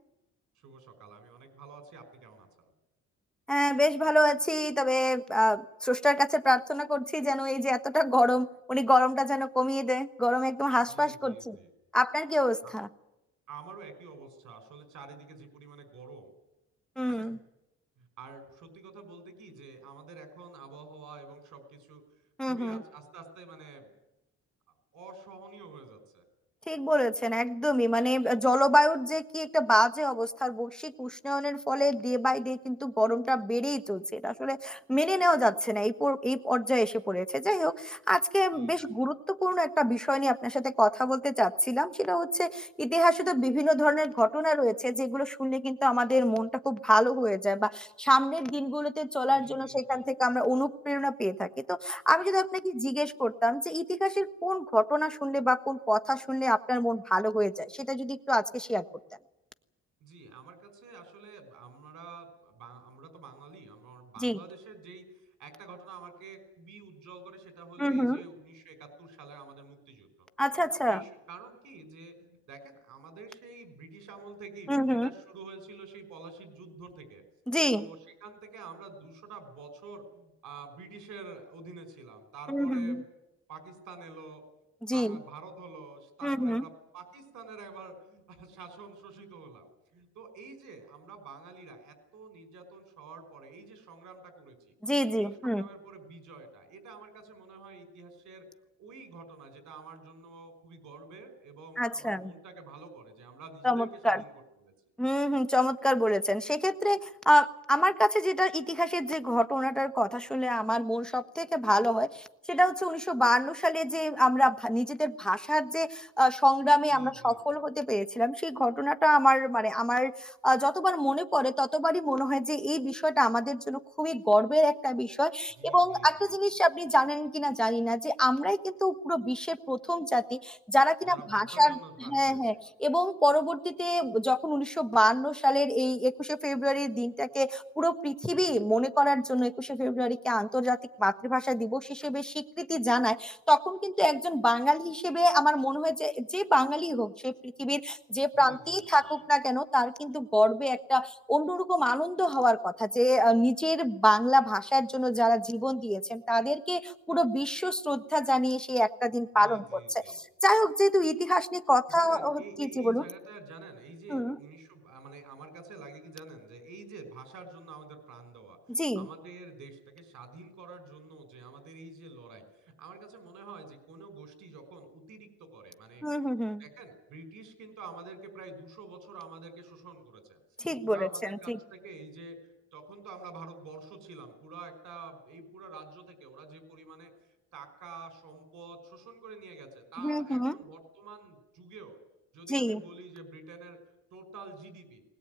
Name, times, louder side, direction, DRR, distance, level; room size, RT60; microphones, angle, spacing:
voice 1, 0.6-2.7 10.9-11.7 12.6-12.7 13.5-16.3 17.1-17.4 18.0-22.0 22.5-23.9 24.9-26.2 38.5-38.9 49.4-50.1 60.0-70.3 70.9-77.2 77.8-83.0 83.5-84.4 84.9-94.6 95.2-98.4 98.8-104.3 104.6-104.7 116.9-117.6 125.6-126.3 131.1-132.4 148.4-149.0 159.4-160.2 161.9-176.3 176.6-180.4 180.8-187.1 187.5-192.0 192.3-193.8 194.1-195.0, right 4 dB, 75° right, 8 dB, 5.3 m, -48 dB
voice 2, 3.5-11.6 11.9-12.9 17.0-17.4 22.4-22.8 26.7-58.8 64.2-64.4 67.8-68.2 70.4-71.0 74.7-75.1 77.5-77.8 82.5-83.0 84.8-85.2 86.2-86.6 94.8-95.7 101.8-102.3 103.6-104.2 105.0-131.7 132.1-132.5 132.8-163.0 164.1-164.4 168.7-169.1 176.0-176.6 180.6-181.1 181.5-181.6 190.0-190.5 192.5-192.8, equal, 5° left, 10 dB, 1.4 m, -26 dB
21.0 x 19.5 x 9.3 m, 0.91 s
cardioid pair, 90°, 30 cm